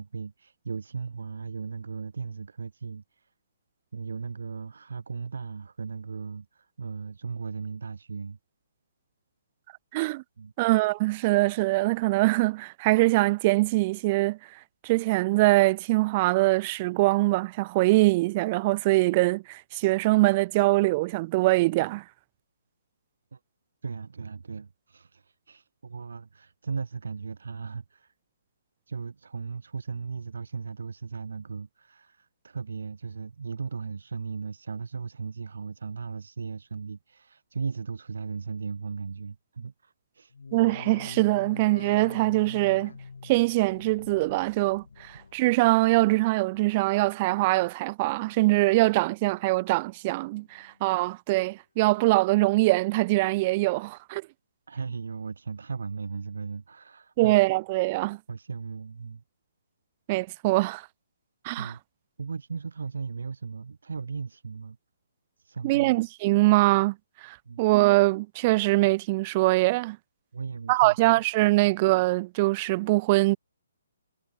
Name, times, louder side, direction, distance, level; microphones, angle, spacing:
voice 1, 0.0-3.3 3.9-8.4 10.4-10.5 23.3-23.4 23.8-28.1 28.9-40.3 54.7-57.4 58.3-59.2 61.6-61.8 62.2-64.8 65.4-66.1 67.5-67.7 70.3-71.1, right 5 dB, 75° right, 5.9 m, -37 dB
voice 2, 9.9-10.2 10.6-14.4 14.8-22.0 40.5-42.9 43.2-54.3 57.2-58.2 60.1-60.9 61.4-61.7 65.6-67.0 67.2-70.0 70.7-73.4, right 21 dB, 20° right, 0.6 m, -23 dB
sound 1, 40.3-45.7 46.0-46.6 47.0-47.7 48.1-48.8 49.2-49.9 50.4-50.9 51.5-51.6, left 5 dB, 85° left, 2.6 m, -46 dB
hypercardioid pair, 175°, 0 cm